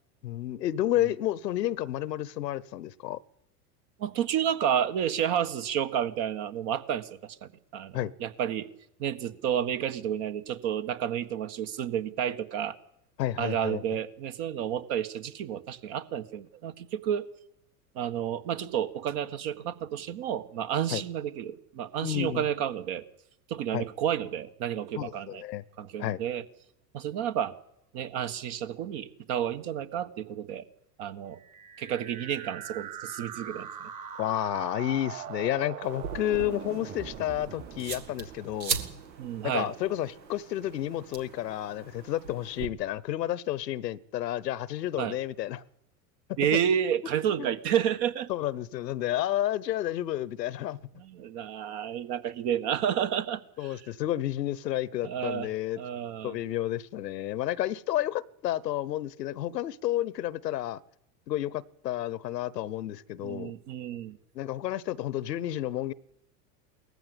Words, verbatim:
うん、え、どんぐらい、もうそのにねんかん丸々住まわれてたんですか？まあ、途中なんかね、シェアハウスしようかみたいなのもあったんですよ、確かに。あの、はい。やっぱりね、ずっとアメリカ人とかいないので、ちょっと仲のいい友達と住んでみたいとか、はいはいあるあはいはい。るで、ね、そういうのを思ったりした時期も確かにあったんですよね。だから結局、あの、まあ、ちょっとお金は多少かかったとしても、まあ、安はい。心ができる。まあ、安心にお金うん。が買うので、特にアメリカはい。怖いので、何が起きるそうですかわからないよね。環境なはい。ので、まあ、それならば、ね、安心したところにいた方がいいんじゃないかっていうことで、あの、結果的ににねんかんそこにずっと住み続けたんですね。わあ、いいっすね。いや、なんか僕もホームステイした時あったんですけど、うん、なんか、それはい。こそ引っ越してる時荷物多いから、なんか手伝ってほしいみたいな、あの車出してほしいみたいに言ったら、じゃあはちじゅうドルね、はい。みたいな。ええー、金取るんかいって。そうなんですよ。なんで、ああ、じゃあ大丈夫みたいな。なあ、なんかひでえな。そうですね。すごいビジネスライクだったんあで、ちょっと微あ、妙でしたね。まあなんか人は良かったとは思うんですけど、なんか他の人に比べたら、すごい良かったのかなとは思うんですけど、うん、うん。なんか他の人と本当じゅうにじの門限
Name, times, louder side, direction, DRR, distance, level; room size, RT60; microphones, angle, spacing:
voice 1, 0.2-3.2 7.9-8.1 13.2-13.8 20.9-21.0 22.0-22.4 23.7-23.8 24.9-25.6 26.0-26.2 34.2-38.8 39.4-45.6 47.4-47.5 48.3-50.8 53.6-55.8 56.2-60.8 61.3-63.5 64.3-65.9, left 13 dB, 80° left, 22 dB, 1.0 m, -31 dB
voice 2, 4.0-8.7 9.0-12.8 13.4-17.3 17.9-23.0 23.5-25.4 25.8-26.4 26.9-27.5 27.9-30.6 31.0-31.4 31.8-33.9 39.2-39.7 45.0-45.2 46.4-48.3 50.9-53.8 55.0-55.5 55.8-56.4 63.2-64.2, right 9 dB, 55° right, 10 dB, 1.6 m, -31 dB
sound 1, 31.4-39.3, right 8 dB, 35° right, 2.8 m, -42 dB
sound 2, 35.8-42.7, right 6 dB, 85° right, 1.9 m, -39 dB
19.0 x 14.5 x 9.7 m, 0.77 s
hypercardioid pair, 90°, 49 cm